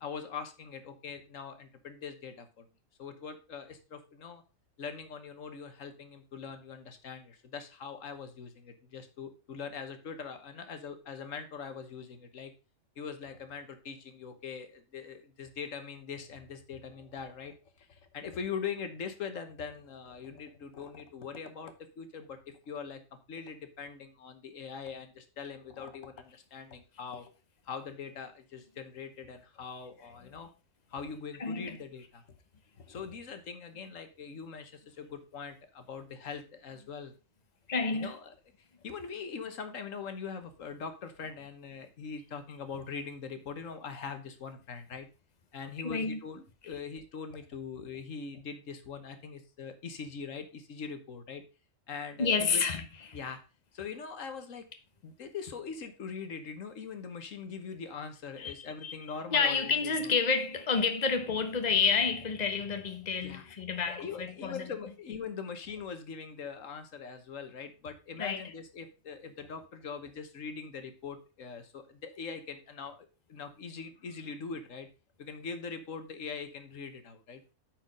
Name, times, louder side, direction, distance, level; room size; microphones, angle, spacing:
voice 1, 0.0-2.7 3.0-4.4 4.8-12.5 13.0-23.0 23.3-27.3 27.6-30.5 30.9-32.2 32.8-37.1 37.9-38.3 38.8-45.1 45.5-51.4 51.9-52.6 53.1-53.4 53.7-54.6 55.0-59.9 63.2-63.4 63.8-74.9 75.2-77.4, left 6 dB, 90° left, 1.5 m, -42 dB
voice 2, 31.4-31.8 37.7-38.1 45.8-46.2 46.6-46.7 52.2-53.2 58.4-58.9 59.3-64.7 68.2-68.5, left 5 dB, 35° left, 1.2 m, -30 dB
9.1 x 4.6 x 5.2 m
omnidirectional pair, 1.3 m